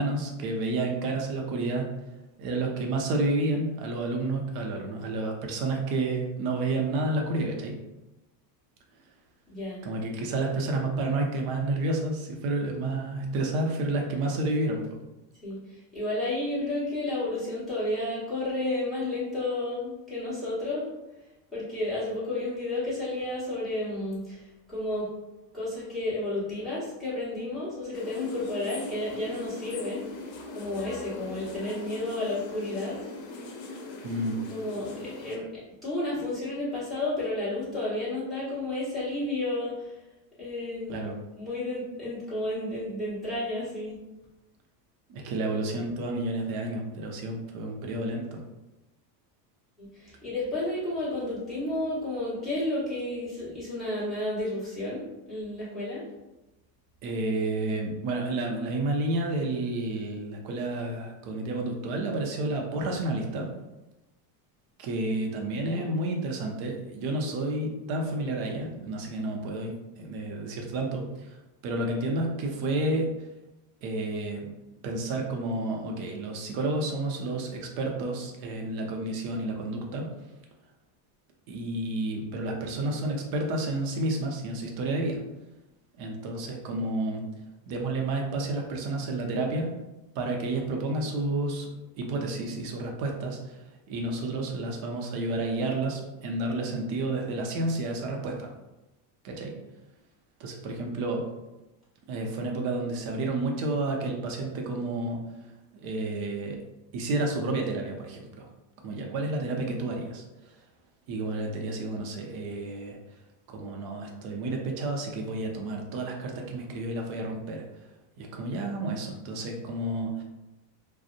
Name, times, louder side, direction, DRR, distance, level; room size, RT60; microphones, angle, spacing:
voice 1, 0.0-1.9 2.4-7.8 9.8-15.0 34.0-34.4 40.9-41.2 45.1-48.4 57.0-63.5 64.8-71.4 71.6-73.1 73.8-74.5 74.8-80.1 81.5-85.2 86.0-87.2 87.7-89.7 90.2-98.5 99.2-99.5 100.4-101.3 102.1-105.2 105.7-106.6 106.9-108.5 108.8-110.6 111.1-113.0 113.5-117.6 118.2-120.2, right 2 dB, 50° right, 1 dB, 0.5 m, -30 dB
voice 2, 9.5-9.8 15.4-20.9 21.5-25.1 25.5-30.0 30.5-33.0 34.5-40.0 40.4-41.1 41.4-44.0 49.8-56.0 65.6-65.9, left 2 dB, ahead, -10 dB, 1.1 m, -32 dB
sound 1, 27.9-35.4, left 3 dB, 75° left, 0.7 m, -41 dB
2.6 x 2.0 x 2.4 m, 1.0 s
supercardioid pair, 145°, 50 cm